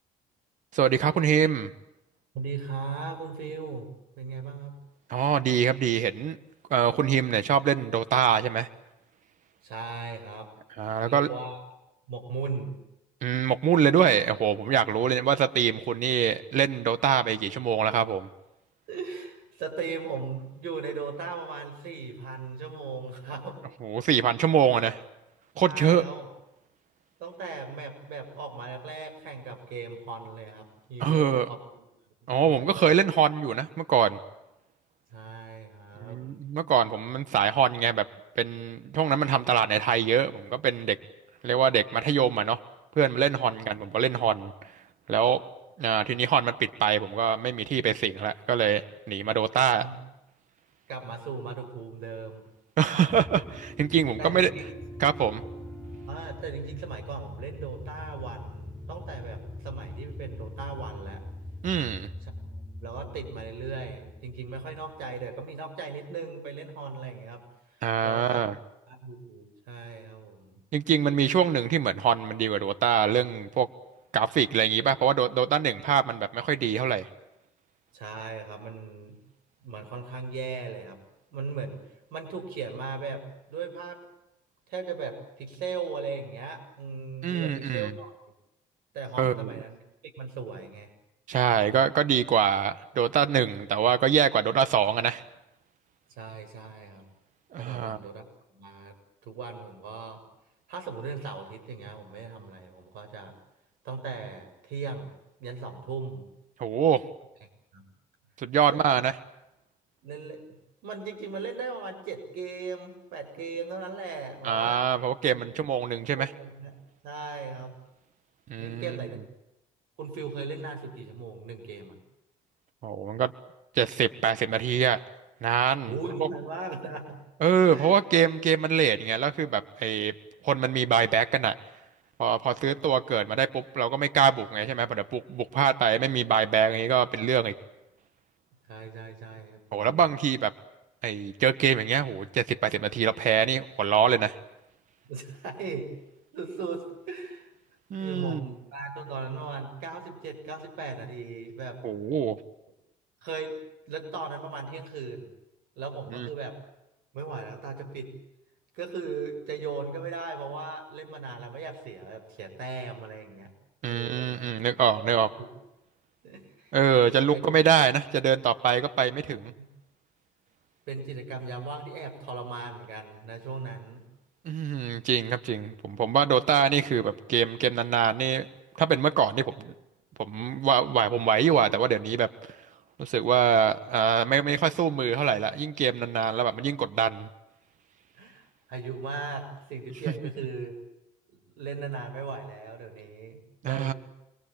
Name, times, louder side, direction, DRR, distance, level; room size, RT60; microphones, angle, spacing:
voice 1, 0.7-1.7 5.1-6.4 6.7-8.7 10.8-11.3 13.2-18.3 23.8-25.0 25.6-26.0 31.0-31.5 32.3-34.2 36.0-38.0 38.4-41.0 41.4-42.6 43.0-44.5 45.1-45.4 45.8-49.8 52.8-54.5 55.0-55.4 61.6-62.1 67.8-68.5 70.7-73.7 74.1-77.1 87.2-87.9 89.2-89.5 91.3-95.2 97.5-98.0 106.6-107.0 108.4-109.1 114.4-116.3 118.5-118.9 122.8-123.3 123.8-125.0 125.4-125.9 127.4-130.1 130.4-131.5 132.2-137.5 139.7-140.5 141.0-144.4 147.9-148.4 151.8-152.4 156.1-156.3 163.8-165.3 166.7-169.5 174.5-178.5 178.8-179.7 180.2-182.3 183.0-187.3 193.6-193.9, right 8 dB, 60° right, 15 dB, 1.7 m, -24 dB
voice 2, 2.3-3.9 4.2-4.8 9.6-10.5 11.0-11.6 12.1-12.8 18.9-23.6 25.6-26.3 27.2-31.8 32.5-32.9 35.1-36.2 49.8-50.0 50.9-52.5 54.2-54.6 56.1-61.2 62.2-62.3 62.8-67.4 67.7-68.5 68.9-70.6 77.9-79.2 79.6-81.0 81.3-81.8 82.1-84.0 84.7-88.1 88.9-89.8 90.2-90.9 96.2-97.1 97.6-98.3 98.5-99.0 99.2-100.2 100.7-103.3 103.8-105.1 105.4-106.3 107.7-107.9 108.6-108.8 110.0-114.8 115.3-115.6 116.2-116.7 117.0-117.7 118.6-119.2 120.0-122.0 125.9-127.2 127.7-128.0 132.8-132.9 138.7-140.0 145.1-145.9 146.3-147.5 148.0-151.8 153.2-153.6 153.9-155.3 155.8-156.6 157.1-158.1 158.7-163.5 163.9-164.5 165.0-165.5 166.2-166.7 167.3-167.4 169.2-169.7 170.9-174.0 188.2-190.8 191.3-193.9, right 5 dB, 80° right, 7 dB, 7.3 m, -37 dB
sound 1, 53.0-65.2, left 1 dB, ahead, 7.3 m, -42 dB
28.0 x 23.5 x 9.0 m, 0.89 s
cardioid pair, 95°, 15 cm